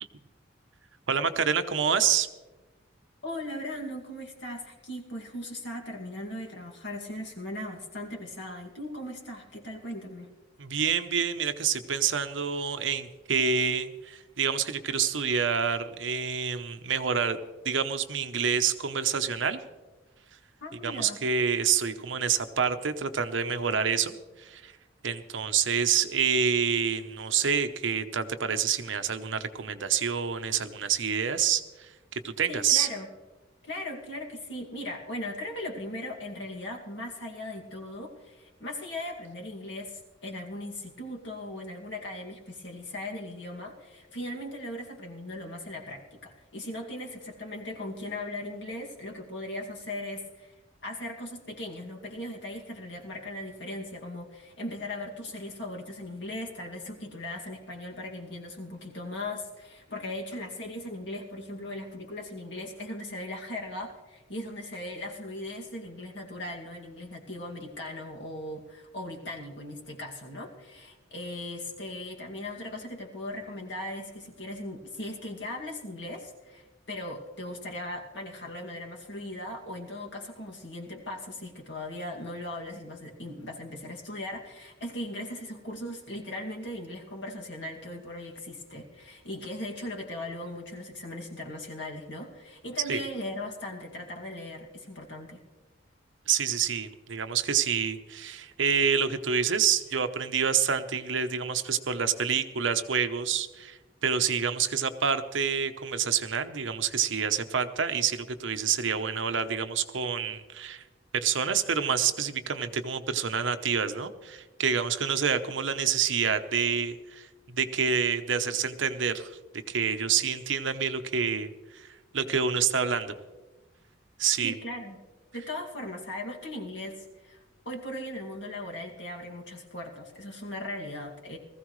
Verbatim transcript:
Hola Macarena, ¿cómo vas? Hola Brandon, ¿cómo estás? Aquí pues justo estaba terminando de trabajar, hace una semana bastante pesada. ¿Y tú cómo estás? ¿Qué tal? Cuéntame. Bien, bien, mira que estoy pensando en que, digamos que yo quiero estudiar, em, mejorar, digamos, mi inglés conversacional. Ah, Digamos mira. que estoy como en esa parte tratando de mejorar eso. Entonces, eh, no sé qué tal te parece si me das algunas recomendaciones, algunas ideas que tú Sí, tengas. claro, claro, claro que sí. Mira, bueno, creo que lo primero, en realidad, más allá de todo, más allá de aprender inglés en algún instituto o en alguna academia especializada en el idioma, finalmente logras aprendiendo más en la práctica. Y si no tienes exactamente con quién hablar inglés, lo que podrías hacer es hacer cosas pequeñas, ¿no? Pequeños detalles que en realidad marcan la diferencia, como empezar a ver tus series favoritas en inglés, tal vez subtituladas en español para que entiendas un poquito más, porque de hecho en las series en inglés, por ejemplo, en las películas en inglés, es donde se ve la jerga y es donde se ve la fluidez del inglés natural, ¿no? El inglés nativo americano o, o británico en este caso, ¿no? Este, también otra cosa que te puedo recomendar es que si quieres, si es que ya hablas inglés, pero te gustaría manejarlo de manera más fluida o en todo caso como siguiente paso, si es que todavía no lo hablas y vas a, y vas a empezar a estudiar, es que ingreses a esos cursos literalmente de inglés conversacional que hoy por hoy existe y que es de hecho lo que te evalúan mucho en los exámenes internacionales, ¿no? Y Sí. también leer bastante, tratar de leer, es importante. Sí, sí, sí, digamos que sí. Eh, lo que tú dices, yo aprendí bastante inglés, digamos, pues por las películas, juegos, pero sí, digamos que esa parte conversacional, digamos que sí hace falta y sí lo que tú dices sería bueno hablar, digamos, con personas, pero más específicamente como personas nativas, ¿no? Que digamos que uno se vea como la necesidad de, de que, de hacerse entender, de que ellos sí entiendan bien lo que, lo que uno está hablando. Sí, Sí. claro. De todas formas, además que el inglés hoy por hoy en el mundo laboral te abre muchas puertas. Eso es una realidad. Eh,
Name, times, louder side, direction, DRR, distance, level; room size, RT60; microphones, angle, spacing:
voice 1, 1.1-2.3 10.6-17.4 17.6-19.6 20.8-24.7 25.0-32.9 92.9-93.0 96.3-110.8 111.1-119.4 119.7-121.9 122.1-123.1 124.2-124.5, right 7 dB, 80° right, 9 dB, 0.8 m, -27 dB
voice 2, 3.2-10.3 20.6-21.2 32.5-33.1 33.6-50.5 50.8-95.4 124.4-125.0 125.3-131.4, left 1 dB, 65° left, 0 dB, 2.2 m, -38 dB
19.5 x 15.0 x 3.2 m, 1.2 s
head